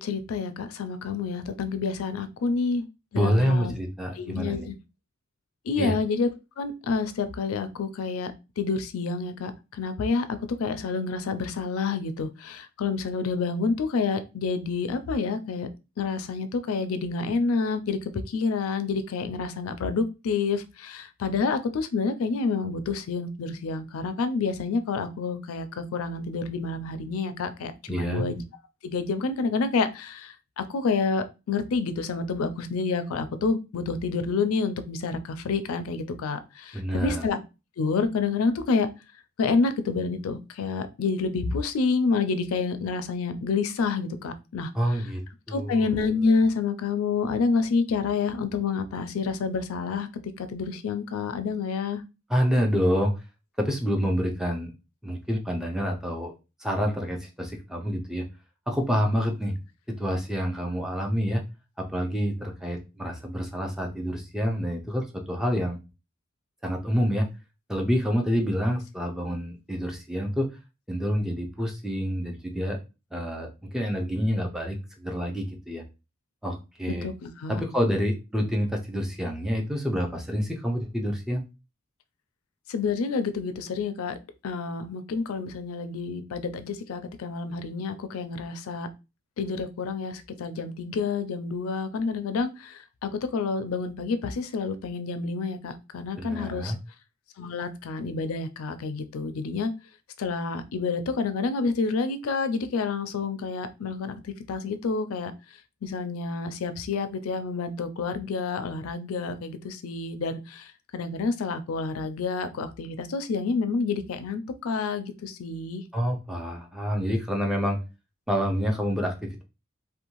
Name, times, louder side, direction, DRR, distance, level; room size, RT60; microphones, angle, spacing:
voice 1, 0.0-2.8 3.1-3.7 4.2-4.7 5.7-6.3 6.6-15.7 16.0-28.4 28.8-37.4 37.8-38.9 39.4-44.7 45.5-50.1 50.4-52.0 77.0-77.6 82.7-84.2 84.4-88.9 89.4-96.7 97.4-99.7 100.2-105.3 105.8-115.8, left 4 dB, 85° left, 10 dB, 0.4 m, -28 dB
voice 2, 3.1-4.7 5.8-6.0 27.9-28.3 36.7-37.2 44.7-45.2 45.5-45.8 52.3-53.1 53.6-54.7 55.0-56.3 56.6-58.3 58.7-59.5 60.0-61.4 61.8-65.8 66.6-67.3 67.7-70.5 70.9-72.8 73.1-75.8 76.4-77.1 77.5-81.4 96.2-96.8 115.9-117.8 118.3-119.4, equal, 5° right, 1 dB, 0.4 m, -27 dB
2.6 x 2.2 x 2.9 m, 0.29 s
head